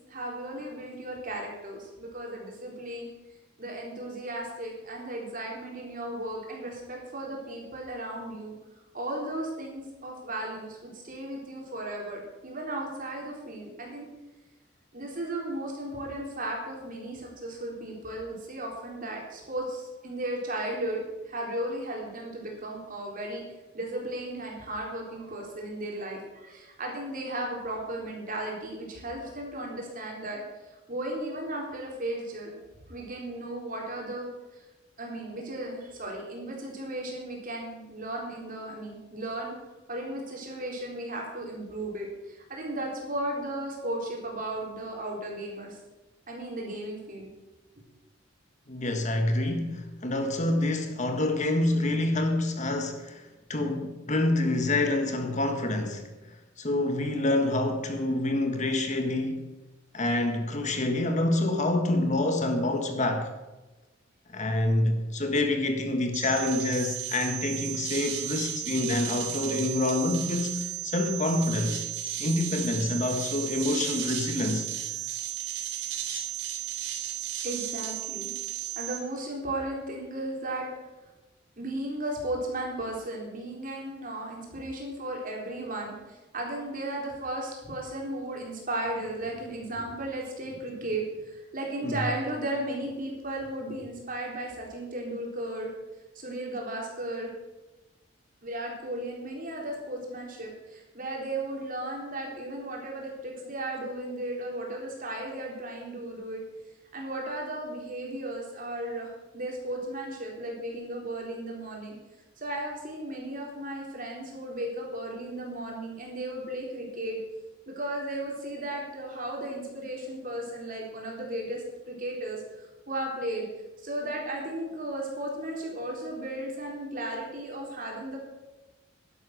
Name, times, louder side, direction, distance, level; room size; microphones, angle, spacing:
voice 1, 0.1-3.1 3.6-8.5 8.9-14.1 14.9-23.4 23.7-30.4 30.9-32.5 32.9-34.3 35.0-39.5 39.9-45.8 46.3-47.3 77.4-78.3 78.8-80.7 81.6-95.7 96.1-97.3 98.4-106.4 106.9-111.9 112.4-117.2 117.7-123.5 123.8-128.2, right 1 dB, 45° right, 3.9 m, -35 dB
voice 2, 48.7-59.4 59.9-63.3 64.3-71.8 72.2-74.7 91.8-92.0, left 2 dB, 40° left, 1.4 m, -27 dB
sound 1, 66.1-79.0, right 10 dB, 70° right, 3.2 m, -34 dB
11.5 x 10.5 x 6.6 m
head